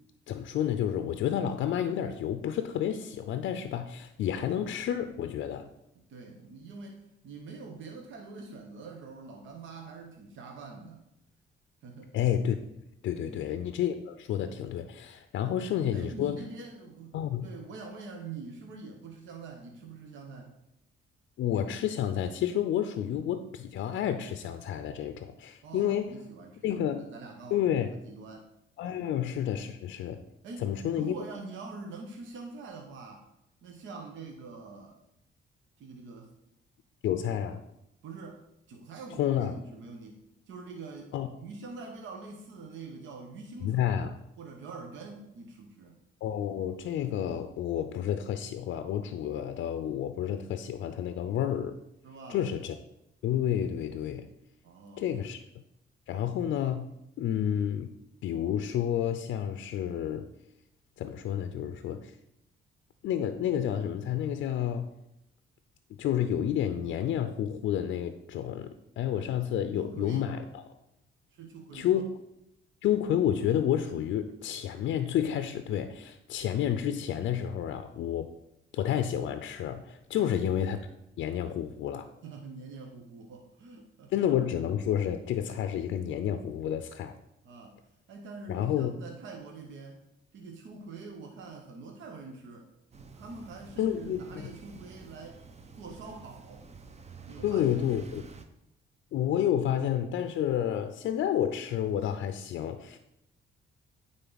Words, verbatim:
怎么说呢？就是我觉得老干妈有点油，不是特别喜欢，但是吧，也还能吃，我觉得。对你，因为你没有别的太多的选择的时候，老干妈还是挺下饭的。哎，对对对对，你这个说的挺对。然后剩下你哎，你说，那边，哦，对，我想问一下，你是不是也不吃香菜？你吃不吃香菜？我吃香菜，其实我属于我比较爱吃香菜的这种，因哦，你为喜欢吃香菜，那那个，咱俩刚好是一个极对，端。哎呦，是的，是的，是的，怎哎，么说呢？因为如果要你要是能吃香菜的话，那像这个这个这个韭菜啊，不是韭菜我葱啊，可以吃，没问题。就是这个哦，与香菜味道类似的那个叫鱼腥芹菜草啊。或者折耳根，你吃不吃？哦，这个我不是特喜欢，我煮的我不是特喜欢它那个味儿，是吧？这是真。对对对，这个哦，是。然后呢，嗯，比如说像是怎么说呢？就是说那个那个叫什么菜？那个叫就是有一点黏黏糊糊的那种。哎，我上次秋有有葵买到。是秋葵吗？秋秋葵，我觉得我属于前面最开始对前面之前的时候啊，我不太喜欢吃，就是因为它黏黏糊糊了。黏黏糊糊。真的，我只能说是这个菜是一个黏黏糊糊的菜。啊，哎，但是然你像在后，泰国这边，这个秋葵，我看很多泰国人吃，他们还甚至拿这个秋葵来做烧烤，你有发对现吗？对对，我有发现，但是现在我吃我倒还行。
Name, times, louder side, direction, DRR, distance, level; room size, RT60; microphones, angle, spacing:
voice 1, 0.3-5.7 12.1-12.6 13.0-16.4 17.1-17.5 21.4-26.1 26.6-27.0 27.5-27.9 28.8-30.2 30.6-31.1 37.0-37.6 39.2-39.6 41.1-41.3 43.6-44.1 46.2-51.8 52.3-52.7 53.2-54.2 55.0-55.4 56.1-57.9 58.2-60.3 61.0-62.1 63.0-64.9 66.0-70.6 71.7-72.1 72.8-78.3 78.7-80.8 81.2-82.1 84.1-87.1 88.5-89.0 93.8-94.2 97.4-98.2 99.1-103.0, left 10 dB, 70° left, 9 dB, 0.5 m, -30 dB
voice 2, 5.9-11.1 11.8-12.2 13.2-13.6 15.4-15.5 15.9-20.5 25.6-28.5 29.0-29.2 30.4-33.3 33.6-35.0 35.8-36.3 38.0-38.4 38.7-40.2 40.5-43.9 44.4-46.0 52.0-52.5 54.6-55.2 69.8-70.3 71.3-72.1 80.1-80.4 82.2-84.1 87.4-87.8 88.1-90.1 90.3-92.7 93.2-95.4 95.7-96.7 97.3-98.2, right 4 dB, 75° right, 2 dB, 1.0 m, -45 dB
sound 1, 92.9-98.4, right 4 dB, 35° right, 0.7 m, -49 dB
9.1 x 3.8 x 4.0 m, 0.84 s
cardioid pair, 90°, 20 cm